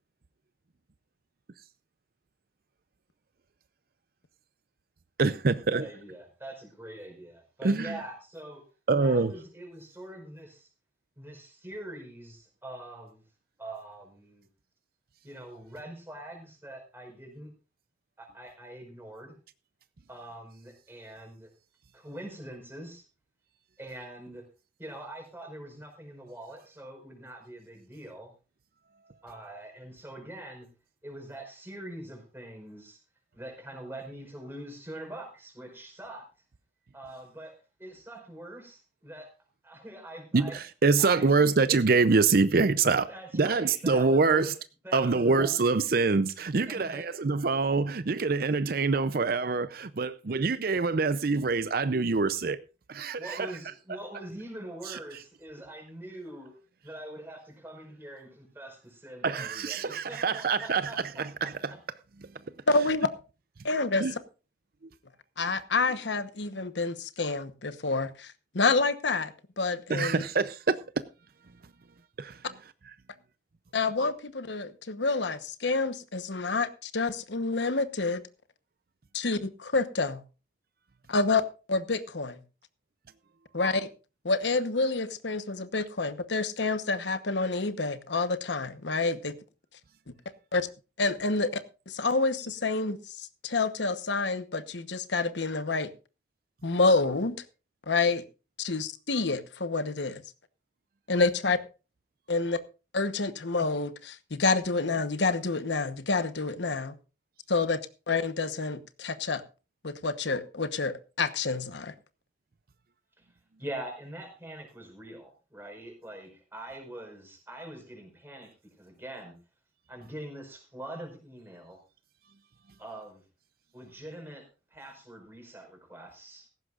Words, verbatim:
Great idea. That's a great idea. But yeah, so that Oh. was it was sort of this this series of, um, you know, red flags that I didn't I I I ignored, um, and coincidences, and, you know, I thought there was nothing in the wallet, so it would not be a big deal. Uh, and so again, it was that series of things that kind of led me to lose two hundred bucks, which sucked. Uh, but it sucked worse that I, I, I, It sucked I worse that you gave your C P As out. that's right. That's the That was the, worst that's of the the worst worst. of sins. You could have answered the phone, you could have entertained them forever, but when you gave him that C phrase, I knew you were sick. What was what was even worse is I knew that I would have to come in here and confess the sin to everybody. So we understand this. I I have even been scammed before. Not like that, but in, I want people to, to realize scams is not just limited to crypto although, or Bitcoin, right? What Ed really experienced was a Bitcoin, but there's scams that happen on eBay all the time, right? They, and and the, it's always the same telltale sign, but you just got to be in the right mode, right, to see it for what it is. And they try in the urgent mode. You got to do it now. You got to do it now. You got to do it now, so that your brain doesn't catch up with what your what your actions are. Yeah, and that panic was real, right? Like I was I was getting panicked because again, I'm getting this flood of email of legitimate password reset requests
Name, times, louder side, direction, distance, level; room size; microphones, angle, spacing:
voice 1, 5.2-5.8 7.6-7.9 8.9-9.3 40.3-43.1 43.4-44.5 44.9-52.6 52.9-53.5 59.2-60.9 61.4-61.5 64.0-64.1 69.9-70.8 72.2-72.3, right 4 dB, 55° right, 0.6 m, -25 dB
voice 2, 5.8-8.6 9.0-10.7 11.2-13.2 13.6-14.5 15.2-17.5 18.2-19.3 20.1-21.5 21.9-23.0 23.8-24.5 24.8-28.3 29.2-30.7 31.0-33.0 33.3-36.3 36.9-39.3 39.6-40.6 41.0-41.6 42.9-44.5 44.8-45.5 46.7-47.1 53.2-56.5 56.8-61.8 113.2-113.3 113.6-119.4 119.9-121.8 122.8-123.2 123.7-126.5, right 1 dB, 15° right, 5.0 m, -44 dB
voice 3, 62.7-63.1 63.6-64.2 65.4-70.2 73.7-78.2 79.1-80.2 81.1-81.4 81.7-82.4 83.5-83.9 84.2-89.3 90.5-90.7 91.0-95.9 96.6-97.4 97.9-98.2 98.6-100.2 101.1-101.6 102.3-102.6 102.9-106.9 107.5-107.8 108.1-109.4 109.8-111.9, left 3 dB, 75° left, 1.1 m, -28 dB
17.5 x 15.0 x 2.5 m
head